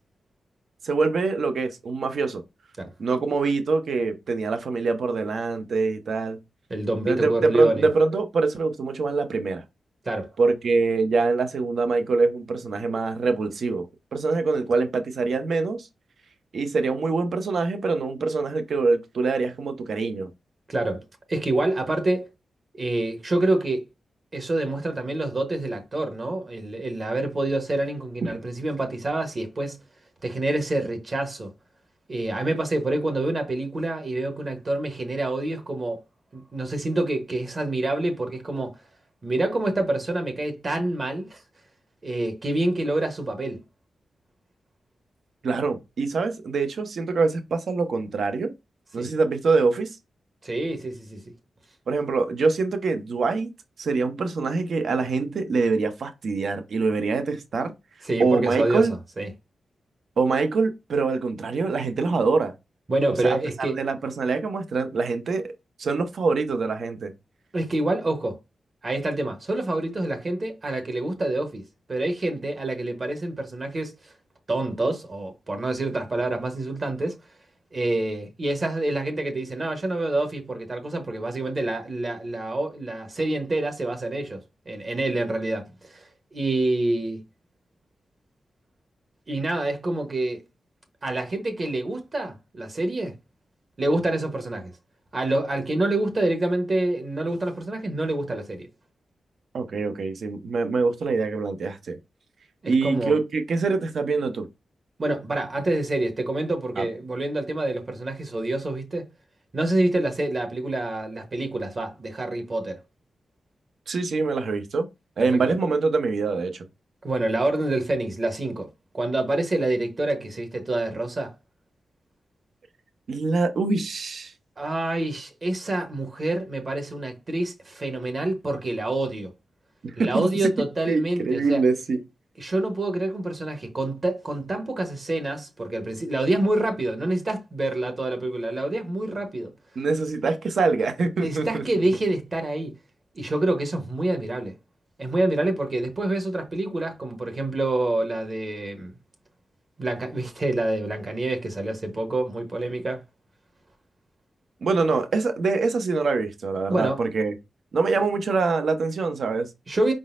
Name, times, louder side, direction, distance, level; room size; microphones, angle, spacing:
voice 1, 0.8-2.4 3.0-6.4 7.0-9.6 10.4-13.9 14.1-15.9 16.5-20.3 28.2-28.4 45.4-48.5 48.9-50.0 51.9-53.5 53.8-57.7 58.2-58.9 60.2-62.5 63.2-65.5 65.8-67.1 99.5-102.0 102.7-104.5 106.8-106.9 113.9-114.9 115.2-116.6 123.1-124.3 129.8-130.3 130.9-132.0 139.8-141.6 154.6-157.3 157.7-159.5, right 4 dB, 70° right, 0.9 m, -24 dB
voice 2, 6.7-7.9 10.0-10.3 20.7-21.0 21.3-22.3 22.7-23.8 24.3-29.8 30.2-31.5 32.1-36.0 36.3-38.8 39.2-41.4 42.0-43.6 49.0-49.1 50.4-51.2 58.0-58.9 59.2-59.3 62.9-63.8 67.5-68.4 68.8-71.6 71.9-74.1 74.5-77.2 77.7-84.4 84.7-87.2 89.3-90.4 91.0-93.1 93.8-94.7 95.1-98.7 102.6-103.2 105.0-109.0 109.5-112.8 115.2-115.4 117.0-118.7 118.9-121.4 124.6-129.3 130.0-131.6 132.4-139.5 141.2-142.7 143.1-144.5 145.0-148.9 149.8-153.0 156.7-157.0 159.7-159.9, right 2 dB, 40° right, 1.1 m, -27 dB
4.9 x 3.8 x 2.5 m
wide cardioid pair, 110°, 0 cm